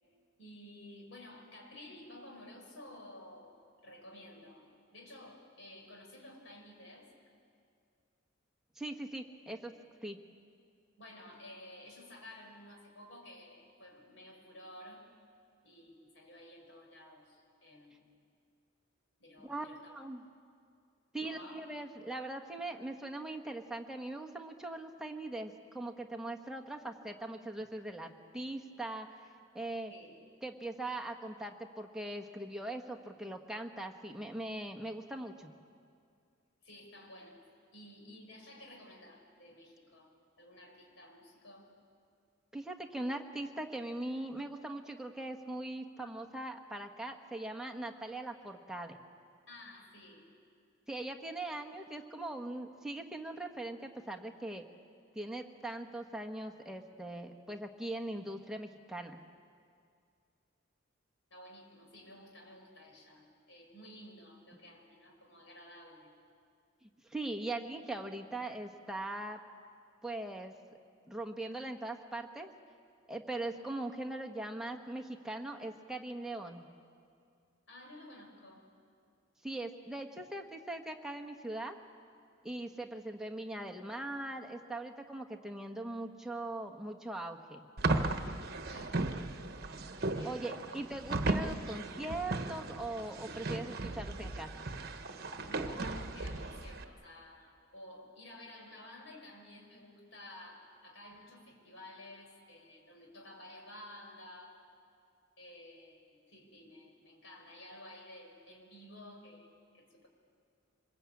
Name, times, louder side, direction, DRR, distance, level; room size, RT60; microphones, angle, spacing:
voice 1, 0.4-7.1 11.0-15.0 15.6-18.0 19.2-20.0 21.2-21.6 29.9-30.2 36.6-37.4 37.7-40.1 40.4-41.7 49.5-50.2 61.3-66.1 77.7-78.6 88.6-89.0 90.1-90.6 95.5-104.6 105.4-110.1, left 1 dB, 70° left, 1 dB, 5.2 m, -53 dB
voice 2, 8.8-9.7 10.0-10.2 19.4-20.2 21.1-29.1 29.5-29.9 30.4-35.5 42.5-49.0 50.9-54.6 55.1-59.2 66.8-69.4 70.0-70.5 71.1-72.5 73.1-76.6 79.4-81.8 82.4-87.7 90.2-94.5, right 2 dB, 5° right, 2 dB, 1.3 m, -41 dB
sound 1, 87.8-96.8, right 2 dB, 50° right, 1.2 m, -36 dB
25.5 x 21.5 x 8.6 m, 2.3 s
head